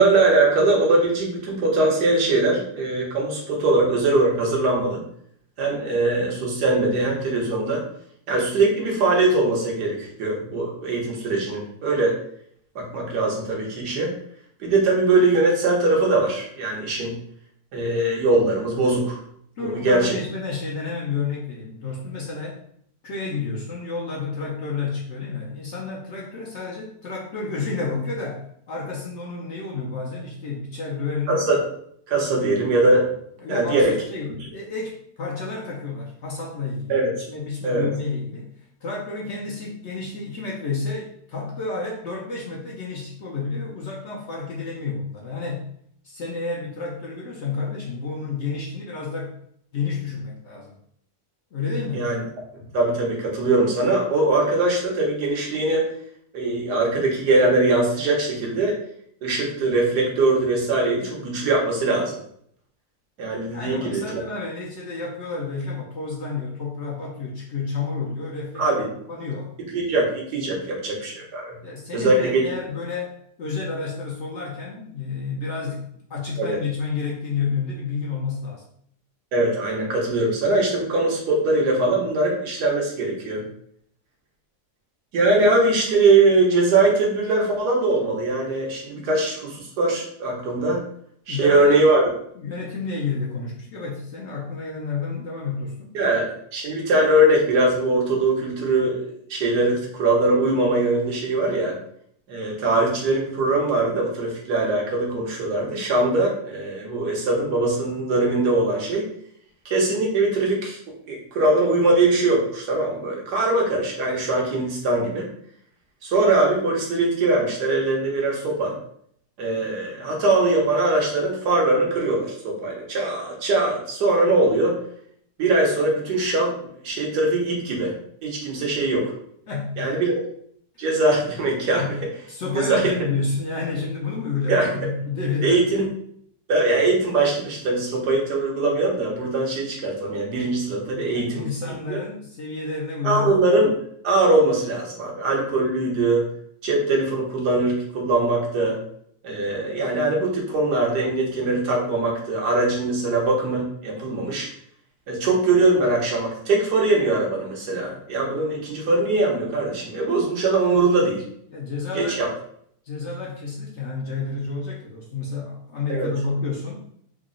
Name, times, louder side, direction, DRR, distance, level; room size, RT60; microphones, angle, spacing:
voice 1, 0.0-5.0 5.6-7.8 8.3-12.2 12.7-14.1 14.6-17.1 17.7-19.2 19.6-20.2 31.3-31.6 32.1-33.1 33.5-33.9 36.9-37.1 37.6-37.9 51.9-52.2 52.7-55.9 56.3-58.8 59.2-62.2 63.2-64.2 68.5-68.9 69.7-71.6 71.9-72.4 76.4-76.6 79.3-83.4 85.1-90.8 91.3-92.0 95.9-101.8 102.3-109.0 109.6-110.8 111.1-115.3 116.0-118.8 119.4-124.8 125.4-126.6 126.8-127.9 128.2-129.1 129.8-130.1 130.8-131.8 132.5-132.8 134.5-134.8 135.4-135.9 136.5-141.5 141.9-142.0 143.0-143.7 144.0-146.3 146.6-148.8 149.2-154.5 155.1-161.2 161.9-162.3 165.9-166.1, right 2 dB, 85° right, -1 dB, 1.5 m, -21 dB
voice 2, 19.6-22.6 23.0-31.4 32.3-32.5 33.4-38.5 38.8-45.7 46.0-49.3 49.7-50.8 51.5-52.1 63.5-68.8 69.1-69.5 70.5-70.8 71.6-78.6 88.9-89.1 91.3-91.8 92.3-95.9 129.5-129.9 130.7-130.8 131.7-132.0 132.3-135.6 141.1-143.3 161.5-162.2 162.8-166.8, left 4 dB, 65° left, -2 dB, 0.7 m, -30 dB
3.7 x 2.0 x 3.7 m, 0.65 s
omnidirectional pair, 1.7 m